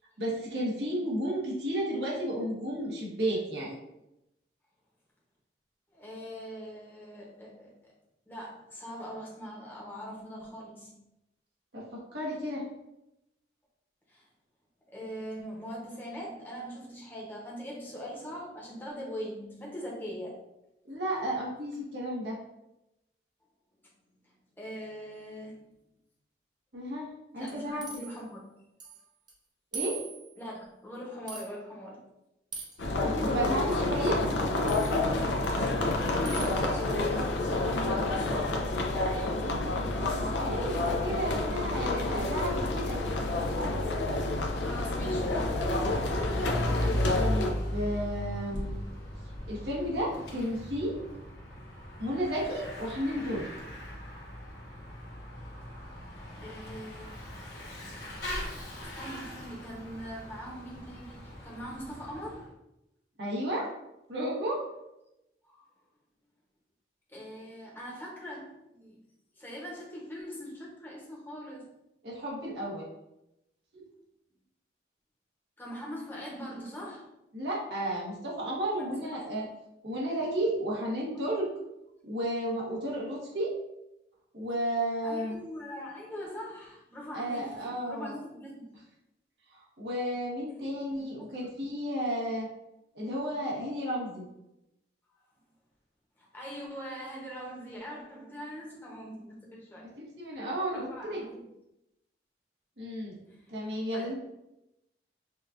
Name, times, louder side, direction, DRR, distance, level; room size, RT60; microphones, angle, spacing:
voice 1, 0.2-3.8 11.7-12.7 20.9-22.4 26.7-27.9 29.7-30.0 33.0-34.2 39.4-39.6 40.1-43.0 47.1-48.9 49.5-51.0 52.0-53.5 63.2-63.7 64.1-64.6 72.0-72.9 73.7-73.8 77.3-79.5 79.8-81.5 82.0-83.5 84.3-85.4 87.1-88.1 89.5-92.5 92.9-94.3 100.0-101.2 102.8-103.2 103.5-104.1, equal, 75° right, -4 dB, 1.2 m, -33 dB
voice 2, 5.9-7.8 8.3-10.9 14.1-14.2 14.9-20.4 24.6-25.6 27.4-28.4 30.4-32.0 36.0-38.1 40.4-41.1 44.5-45.7 56.4-57.4 58.3-62.5 65.5-65.6 67.1-69.0 69.4-71.7 75.6-77.1 78.8-79.5 85.0-88.7 91.0-91.5 96.2-99.9 100.7-101.5 103.3-104.1, equal, 10° left, -4 dB, 0.9 m, -42 dB
sound 1, 27.5-28.2 28.8-29.0 29.3-29.4 29.7-30.4 31.3-31.4 32.5-32.8 34.7-35.0 36.2-36.5, right 6 dB, 25° right, 0.6 m, -40 dB
sound 2, 32.8-47.5, left 2 dB, 90° left, 0.6 m, -29 dB
Bicycle / Mechanisms, 44.9-62.4, left 1 dB, 70° left, 1.2 m, -38 dB
6.0 x 2.5 x 2.5 m, 0.89 s
head